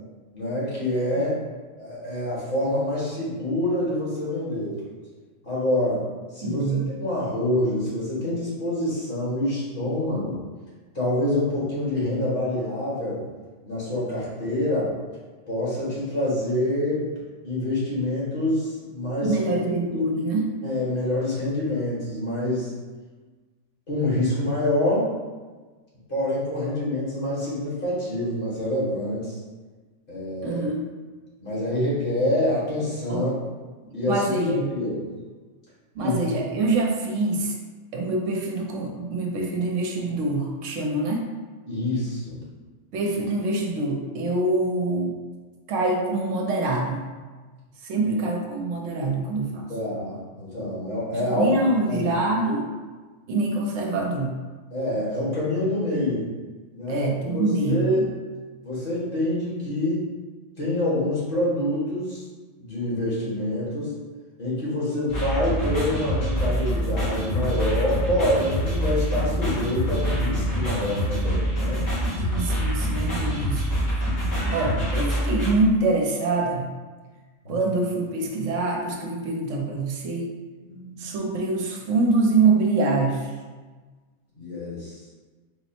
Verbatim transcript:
né? Que é, é a forma mais segura de você vender. Agora, se você tem um arrojo, se você tem disposição e estômago, talvez um pouquinho de renda variável na sua carteira possa te trazer investimentos Um mais, melhor retorno, né? eh, melhores rendimentos, mais com um risco maior, porém com rendimentos mais significativos, mais relevantes. Aham. Mas aí requer atenção Ó, e mas veja, assessoria. mas veja, eu já fiz o meu perfil do, co- o meu perfil do investidor, que chama, né? Isso. Perfil do investidor. Eu caio como moderado. Sempre caio como moderado quando eu faço. Tá, então, é, é Sou nem algo arrojado e nem conservador. É, é o caminho do meio, né? É, tô no meio. Você, você entende que tem alguns produtos de investimentos em que você vai ter uma rentabilidade maior, porém vai estar sujeito a um risco maior também, né? Sim, sim, entendi isso. Ó, eu fiquei muito interessada quando eu fui pesquisar, por isso que eu vim perguntar para você, sobre os fundos imobiliários. Yes.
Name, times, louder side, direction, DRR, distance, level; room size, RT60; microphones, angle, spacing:
voice 1, 0.3-1.4 1.8-4.8 5.4-6.0 6.3-10.4 10.9-13.2 13.7-14.9 15.5-17.1 17.4-19.4 20.6-22.7 23.9-25.1 26.1-29.3 30.1-30.6 31.4-33.3 33.9-35.1 36.0-36.2 41.7-42.4 47.9-48.1 49.7-51.5 51.9-52.1 54.7-56.3 56.7-58.1 58.6-60.0 60.6-62.2 62.6-63.9 64.4-71.8 74.3-74.7 77.4-77.6 80.6-81.2 84.4-85.0, left 1 dB, 45° left, -8 dB, 1.5 m, -26 dB
voice 2, 6.4-6.9 19.2-20.5 30.4-30.9 33.1-33.3 33.8-34.7 35.9-37.5 37.9-41.2 42.9-45.2 45.7-47.0 47.8-49.7 51.1-52.7 53.3-54.3 56.9-58.1 72.2-73.8 74.5-76.7 77.5-80.3 81.0-83.3, right 2 dB, 75° right, 0 dB, 1.0 m, -25 dB
sound 1, 65.1-75.5, equal, 85° left, 1.8 m, -25 dB
4.1 x 2.0 x 4.2 m, 1.4 s
omnidirectional pair, 1.3 m